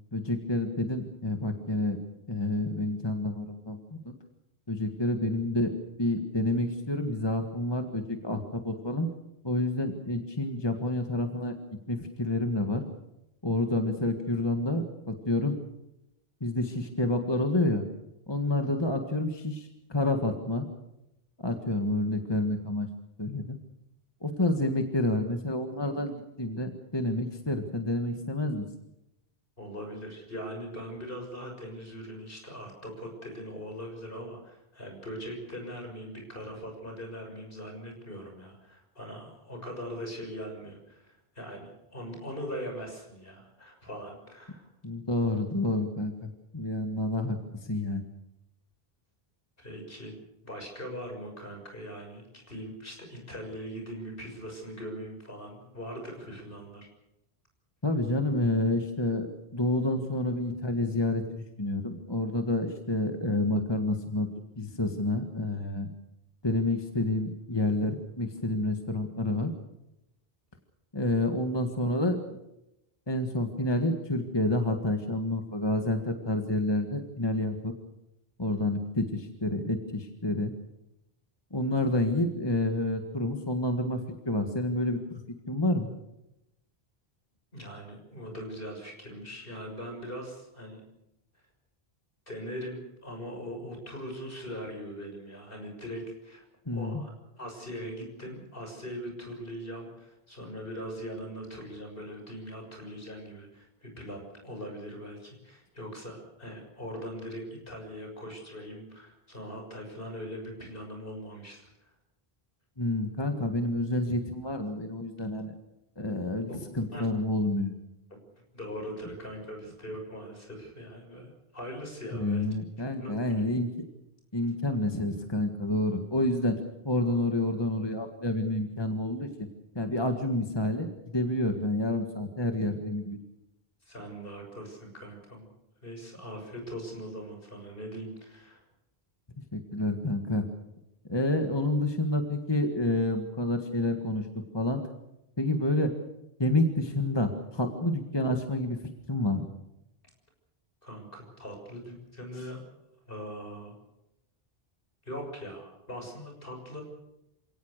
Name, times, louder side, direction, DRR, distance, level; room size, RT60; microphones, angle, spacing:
voice 1, 0.1-2.0 2.3-4.1 4.7-5.7 6.0-9.1 9.4-11.5 11.9-12.9 13.4-15.6 16.4-17.8 18.3-20.7 21.4-22.9 23.2-23.6 24.2-28.6 44.8-48.0 57.8-59.3 59.5-64.3 64.6-65.9 66.4-69.5 70.9-72.4 73.1-77.7 78.4-80.5 81.5-85.2 85.5-85.9 96.7-97.0 112.8-115.5 116.0-116.5 116.7-117.7 122.1-123.7 124.3-129.5 129.7-133.2 139.5-140.5 141.1-144.8 145.4-145.9 146.4-149.4, left 1 dB, 25° left, 5 dB, 1.8 m, -29 dB
voice 2, 29.6-44.7 49.6-50.1 50.4-56.9 87.5-90.8 92.3-96.4 96.7-97.1 97.4-111.9 116.5-117.1 118.5-122.4 123.0-123.5 133.8-135.5 135.8-138.6 150.8-152.6 153.1-153.7 155.0-156.8, equal, 60° left, 3 dB, 6.8 m, -41 dB
27.5 x 18.0 x 6.6 m, 0.88 s
omnidirectional pair, 1.0 m